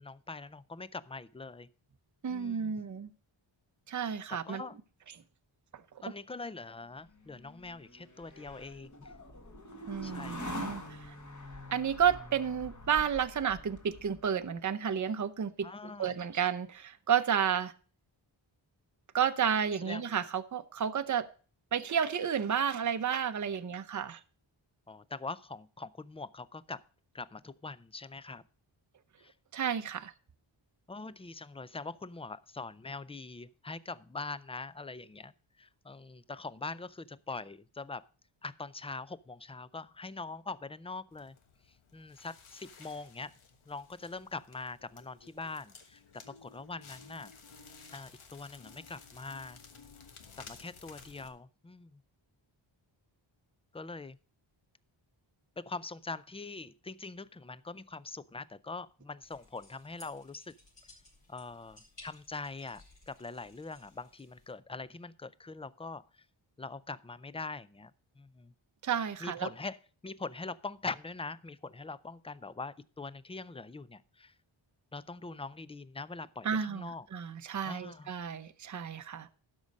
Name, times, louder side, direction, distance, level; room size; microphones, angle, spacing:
voice 1, 0.0-1.7 2.3-2.7 4.3-4.8 6.0-9.2 10.0-10.6 15.6-16.1 19.8-20.0 24.9-26.8 27.1-28.4 29.2-29.3 30.9-35.3 35.6-38.1 38.4-41.4 41.9-43.3 43.7-47.3 47.9-49.6 50.4-52.0 53.7-54.2 55.6-60.5 61.3-62.8 63.1-66.0 66.6-67.9 68.2-68.5 69.2-74.3 74.9-77.1 77.6-78.1, left 3 dB, 15° left, 0.4 m, -43 dB
voice 2, 2.2-3.1 3.9-4.7 9.9-11.1 11.7-15.7 16.0-17.7 19.1-21.3 21.7-24.2 29.5-30.1 68.8-69.5 76.4-79.3, right 8 dB, 40° right, 0.7 m, -31 dB
sound 1, 7.1-14.5, left 1 dB, 40° left, 1.9 m, -45 dB
Crackle, 41.1-51.3, left 5 dB, 90° left, 1.5 m, -55 dB
sound 2, 59.2-64.5, left 2 dB, 60° left, 4.7 m, -58 dB
12.5 x 5.3 x 6.4 m
wide cardioid pair, 105°, 48 cm